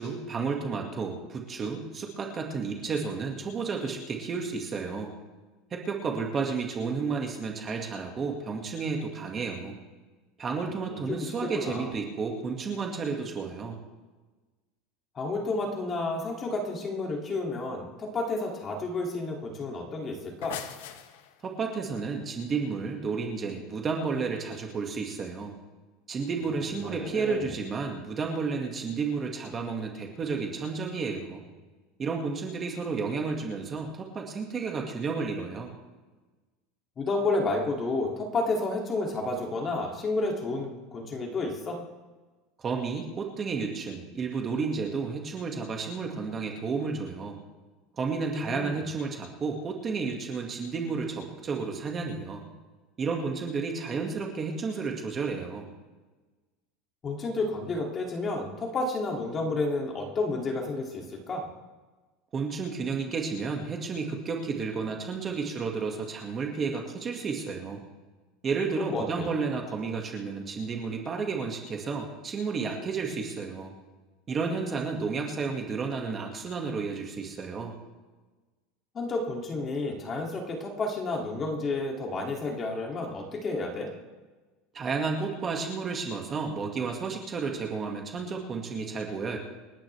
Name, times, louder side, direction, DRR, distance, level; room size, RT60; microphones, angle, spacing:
voice 1, 0.0-5.1 5.7-9.8 10.4-13.8 21.4-25.5 26.1-31.4 32.0-35.7 42.6-47.4 48.0-52.4 53.0-55.7 62.3-67.8 68.4-73.7 74.3-77.7 84.7-89.4, right 5 dB, 25° right, 1 dB, 1.9 m, -32 dB
voice 2, 10.9-11.9 15.1-20.6 26.8-27.5 37.0-41.8 48.3-48.8 57.0-61.5 68.7-69.3 78.9-83.9, left 2 dB, 25° left, 0 dB, 2.6 m, -31 dB
sound 1, 20.1-21.6, left 10 dB, 85° left, 1.2 m, -41 dB
28.0 x 10.5 x 3.4 m, 1.3 s
supercardioid pair, 145°, 0 cm